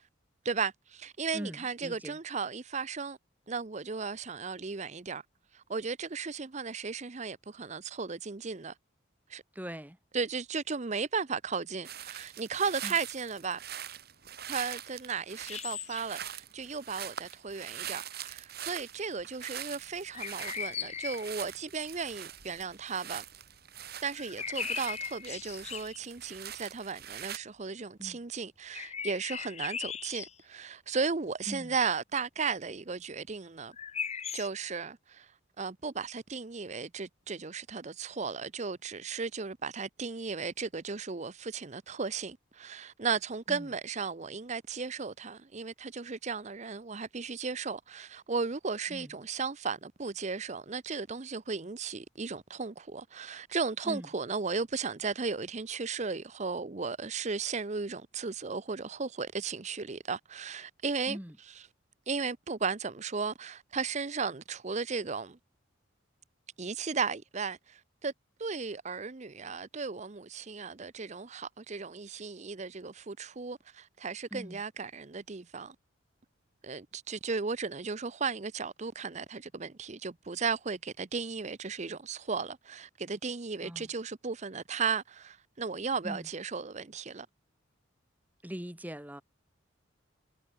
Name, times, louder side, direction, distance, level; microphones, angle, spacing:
voice 1, 0.4-3.2 3.5-5.2 5.5-8.7 9.3-9.4 10.1-13.6 14.5-23.2 24.0-33.7 34.3-35.3 35.6-61.2 62.1-65.4 66.6-68.1 68.4-75.8 76.6-87.3, right 5 dB, 35° right, 0.7 m, -35 dB
voice 2, 1.3-2.2 9.5-10.0 12.8-12.9 28.0-28.2 31.5-31.8 43.5-43.7 48.9-49.1 53.8-54.1 61.1-61.4 74.3-74.6 83.6-83.9 86.0-86.3 88.4-89.2, equal, 10° right, 2.5 m, -41 dB
sound 1, 11.8-27.4, right 10 dB, 50° right, 2.6 m, -43 dB
sound 2, 15.4-16.2 20.1-21.4 24.2-26.0 28.7-30.3 33.7-34.5, left 7 dB, 35° left, 2.3 m, -38 dB
head